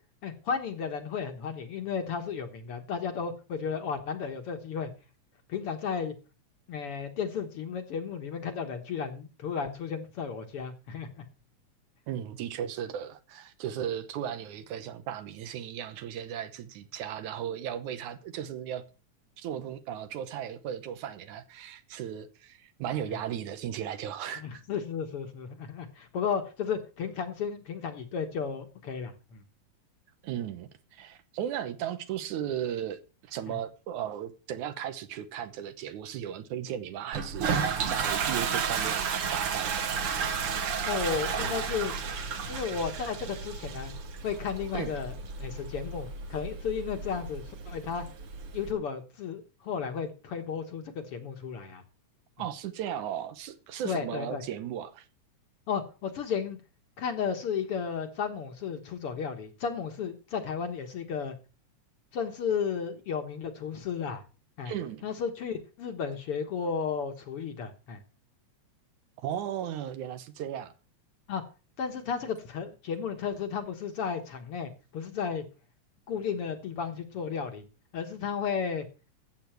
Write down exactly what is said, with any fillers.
哎，欢迎的人会很欢迎，因为他是有名的，大家都会觉得哇，难得有这个机会。平常在呃电视节目节目里面看到的人，居然突然出现在我家。嗯，的确是的，就是突然有一个像大明星一样出现在自己家，然后要为他，就是要做东啊、呃做菜或者做饭给他，是蛮有压力的，听起来就。是是是是，不过就是平常先平常以对就 OK 了。嗯嗯，哎，那你当初是怎么呃怎样开始去看这个节目？是有人推荐你吗？还是在 YouTube 上面发到哦，应该是因为我在这个之前呢，会看另外一的？个美食节目，可能是因为这样子，所以他 YouTube 自后来会推播出这个节目出来啊。哦，嗯，是这样哦，是是什么对对对。节目啊？哦，我之前看的是一个詹姆士出走料理，詹姆士在台湾也是一个算是有名的厨师啊，哎，嗯，他是去日本学过厨艺的，哎。哦，原来是这样。啊，但是它这个特节目的特质，它不是在场内，不是在固定的地方去做料理，而是它会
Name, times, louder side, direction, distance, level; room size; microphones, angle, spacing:
voice 1, 0.2-4.9 5.5-6.1 6.7-11.2 24.4-29.4 33.5-33.6 40.9-41.9 42.5-43.9 44.2-48.1 48.5-51.8 53.9-54.4 55.7-56.6 57.0-61.4 62.1-64.2 64.6-64.7 65.0-68.0 71.3-71.4 71.8-75.4 76.1-77.6 77.9-78.9, left 6 dB, 55° left, 2.1 m, -33 dB
voice 2, 12.1-18.8 19.4-24.6 30.2-39.9 44.7-44.9 52.4-55.1 64.7-65.0 69.2-70.7, right 10 dB, 85° right, 2.5 m, -36 dB
Toilet flush, 37.1-48.7, right 6 dB, 55° right, 2.1 m, -32 dB
14.0 x 8.3 x 4.5 m
omnidirectional pair, 3.4 m